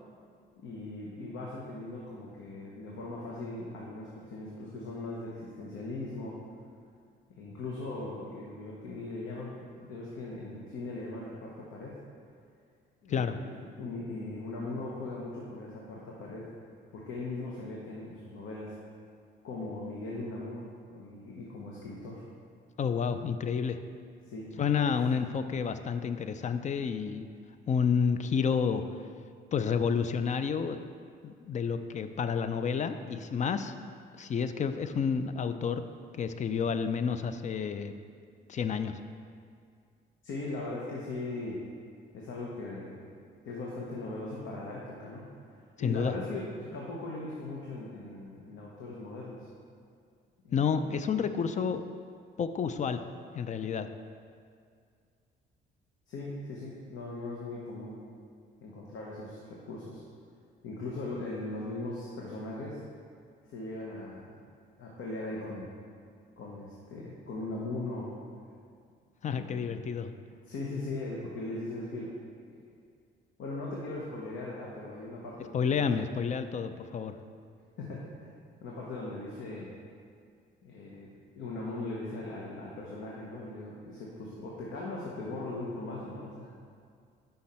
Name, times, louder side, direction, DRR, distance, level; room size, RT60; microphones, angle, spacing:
voice 1, 0.5-6.4 7.3-12.0 13.0-16.5 16.9-18.7 19.4-22.2 24.3-25.0 40.2-41.6 42.1-43.0 43.4-49.5 50.4-51.1 56.1-58.0 58.6-60.0 60.6-62.8 63.5-64.4 64.8-65.7 66.4-68.1 69.3-69.8 70.4-72.1 72.5-72.6 73.4-76.0 77.8-79.7 80.6-81.1 81.3-86.5, left 2 dB, 80° left, -4 dB, 0.9 m, -39 dB
voice 2, 22.8-23.8 24.6-27.3 27.7-28.8 29.5-30.8 31.2-33.7 34.2-35.8 36.1-37.9 38.5-39.0 45.8-46.1 50.5-51.8 52.4-53.0 53.3-53.9 69.2-70.1 75.5-77.1, left 6 dB, 35° left, 10 dB, 0.4 m, -30 dB
5.6 x 5.4 x 4.3 m, 2.2 s
cardioid pair, 90°, 20 cm